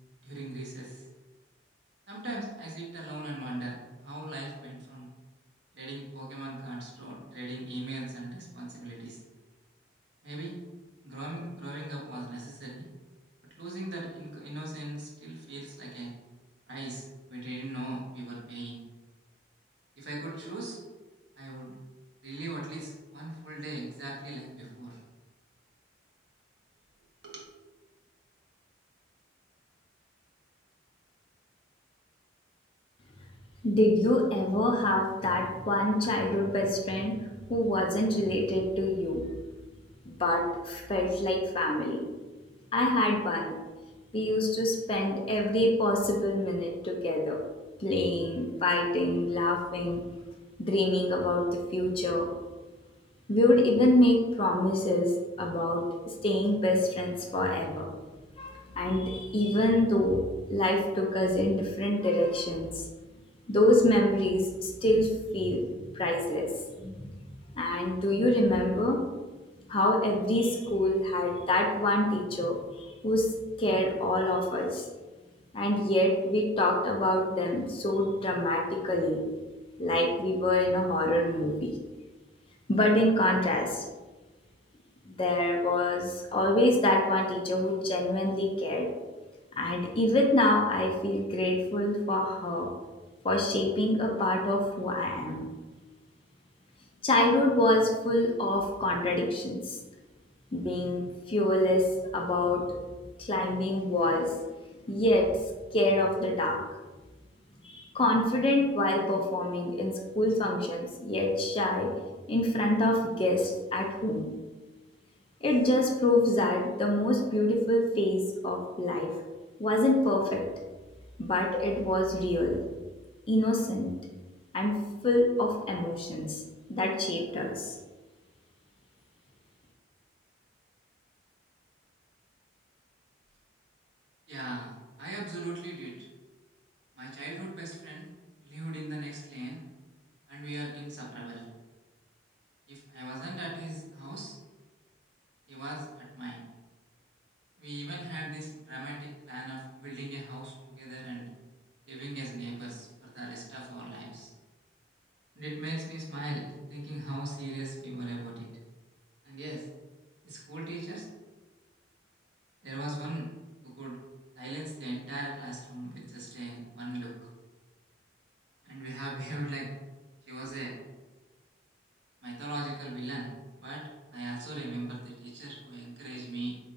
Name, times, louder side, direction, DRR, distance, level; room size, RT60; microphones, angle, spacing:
voice 1, 0.2-1.1 2.1-5.1 5.7-9.2 10.2-10.5 11.0-12.8 13.5-16.1 16.7-18.8 20.0-20.8 21.4-21.7 22.2-25.0 27.2-27.5 134.3-136.1 136.9-138.1 138.4-139.6 140.3-141.5 142.7-144.4 145.5-146.4 147.6-151.2 151.8-154.3 155.3-158.5 159.2-159.7 160.2-161.1 162.6-163.3 163.6-164.0 164.4-167.3 168.6-169.7 170.3-170.8 172.2-173.3 173.6-176.6, right 1 dB, 65° right, -4 dB, 1.4 m, -40 dB
voice 2, 33.6-37.2 37.5-39.2 40.1-42.0 42.7-43.6 44.1-47.4 47.8-50.0 50.6-52.3 53.3-55.1 55.4-57.9 58.4-60.2 60.5-62.9 63.5-65.7 65.9-66.5 66.8-67.1 67.5-69.0 69.7-74.9 75.5-79.2 79.8-81.7 82.7-83.8 85.1-88.9 89.6-92.7 93.2-95.5 97.0-99.8 100.5-101.8 102.1-102.6 103.2-104.4 104.9-105.3 105.7-106.6 107.6-111.9 112.3-114.3 115.4-119.1 119.6-120.4 121.2-122.6 123.3-123.9 124.5-124.8 125.0-126.4 126.7-127.7, left 1 dB, 30° left, 1 dB, 0.5 m, -26 dB
5.0 x 3.7 x 2.6 m, 1.2 s
head